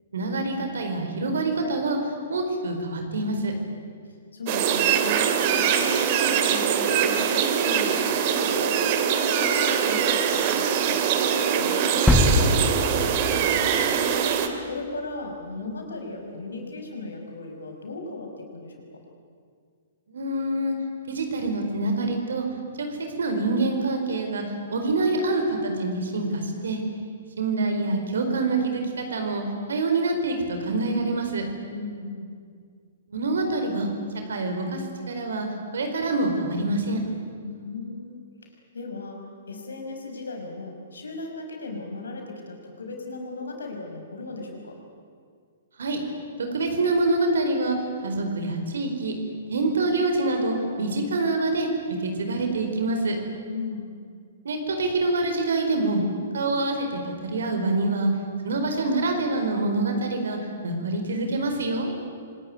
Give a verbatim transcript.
つながり方や広がり方が大きく変わっています。そうなんですね。これから物語やコミュニケーションの役割はどう変わっていくんでしょうか？うーん、デジタルのつながりと直接の人間関係が補い合う形に進化して、信頼や共感の築き方も多様になっていくと考えられます。うん。物語が社会を動かす力はこれからも変わりません。うーん。では、エスエヌエス 時代でも集団だけで守られてきた特別な物語は残るのでしょうか？はい。特別な物語は家族や地域、伝統行事など身近な場で受け継がれていきます。うーん。ネットで広がる時代でも顔を合わせて語り合う場にはその場所ならではの物語が残り続けますよ。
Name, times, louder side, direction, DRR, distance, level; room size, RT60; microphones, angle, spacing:
voice 1, 0.1-3.5 20.1-20.7 21.1-22.4 22.8-22.9 23.1-24.4 24.7-26.8 27.4-29.4 29.7-31.4 33.1-33.9 34.3-35.5 35.7-37.0 45.8-46.0 46.4-47.8 48.0-49.1 49.5-53.2 54.4-56.0 56.3-58.1 58.4-61.9, right 2 dB, 70° right, 4 dB, 4.6 m, -26 dB
voice 2, 4.3-5.3 5.5-8.7 9.0-18.8 31.7-32.3 37.4-38.2 38.4-44.8 53.5-54.0, left 3 dB, 75° left, 2 dB, 5.9 m, -37 dB
sound 1, 4.5-14.5, right 8 dB, 45° right, 2.6 m, -23 dB
sound 2, 12.1-14.1, left 2 dB, 5° left, 2.0 m, -22 dB
26.0 x 20.0 x 9.7 m, 2.1 s
figure-of-eight pair, 115°, 0 cm